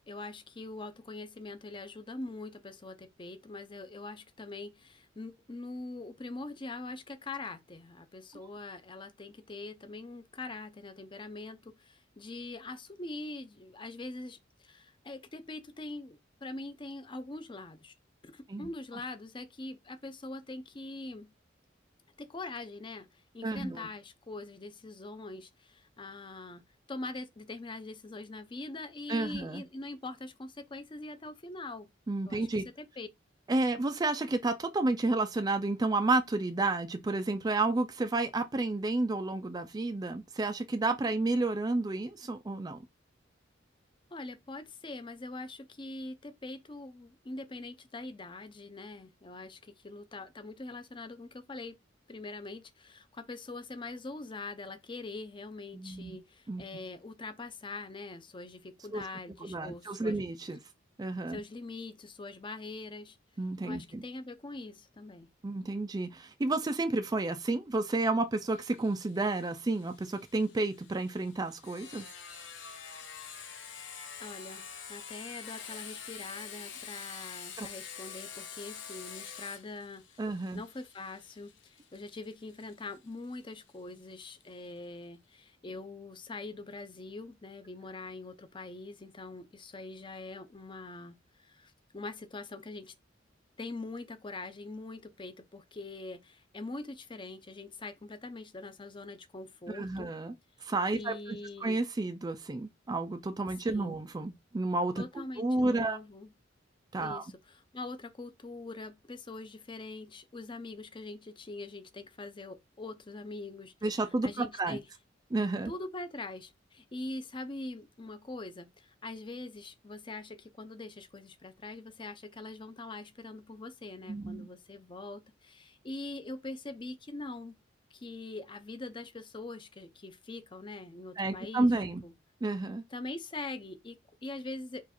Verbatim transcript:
Eu acho que o autoconhecimento ele ajuda muito a pessoa a ter peito, mas eu, eu acho que também n- no o primordial eu acho que é caráter. A pessoa ela tem que ter também um caráter, né, o temperamento de assumir, de- às vezes é que ter peito tem, pra mim tem alguns lados. Um Sim, dos lados é que a pessoa tem que ter coragem, né? aham, Enfrentar as coisas, decisões, ah, tomar de- determinadas decisões na vida e, aham, e- e não importa as consequências e ir até o final. Eu acho que isso entendi. é ter peito. Eh, você acha que está totalmente relacionado, então, à maturidade? Por exemplo, é algo que você vai aprendendo ao longo da vida? Você acha que dá para ir melhorando isso ou não? Olha, pode ser, mas eu acho que ter peito, independente da idade, né? Eu acho que aquilo tá, tá muito relacionado com o que eu falei, primeiramente, com a pessoa ser mais ousada, ela querer Hum, realmente uhum. é, ultrapassar, né, suas Suas dificuldades dificuldades, ou seus suas limites. Aham, seus limites, suas barreiras. Eu acho que entendi, tem a ver com isso também. entendi. E você sempre foi assim? Você é uma pessoa que se considera assim, uma pessoa que tem peito para enfrentar as coisas? Olha, até dou aquela respirada para para responder, porque assim, minha estrada Aham, não foi fácil. Eu já tive que enfrentar muitas coisas. eh, eu saí do Brasil, né? Vim morar em outro país, então isso aí já é uma, uma situação que a gente tem muita coragem, muito peito, porque é muito diferente. A gente sai completamente da nossa zona de conforto aham. Sai e vai para o e desconhecido, assim, algo totalmente sim, novo, numa outra totalmente cultura, novo. tal. Isso. Uma outra cultura, pessoas diferentes, os amigos que a gente tinha, a gente tem que fazer o- outros amigos. Deixar tudo A para gente trás. tem Aham. tudo para trás. E sabe uma coisa? Às vezes você acha que quando deixa as coisas para trás, você acha que elas vão estar lá esperando por você, né? Quando Uhum. você volta. E eu percebi que não, que a vida das pessoas que, que ficam, né, em outro Segue país, também. tipo, Aham. também segue. E, e às vezes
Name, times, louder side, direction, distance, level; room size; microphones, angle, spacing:
voice 1, 0.1-17.9 18.2-21.3 22.2-23.1 23.3-26.6 26.9-31.9 32.3-33.1 44.1-51.8 52.1-60.3 61.3-63.2 63.6-65.3 74.2-74.6 74.9-80.0 80.5-92.9 93.6-100.1 100.9-101.8 103.6-104.0 105.0-106.3 106.9-114.9 115.6-127.6 127.9-131.7 132.0-132.1 132.9-134.8, left 2 dB, 25° left, 0.6 m, -43 dB
voice 2, 23.4-23.8 29.1-29.6 32.1-32.6 33.5-42.8 55.7-56.2 56.5-56.6 58.9-59.0 59.4-60.6 61.0-61.4 63.4-64.0 65.4-72.1 77.6-77.7 80.2-80.6 99.7-100.3 100.6-105.0 105.4-106.0 106.9-107.2 113.8-114.8 115.3-115.7 124.1-124.5 131.2-132.0 132.4-132.8, right 2 dB, 20° right, 0.4 m, -31 dB
Sawing, 68.5-84.0, left 7 dB, 65° left, 1.0 m, -47 dB
4.6 x 2.4 x 4.2 m
head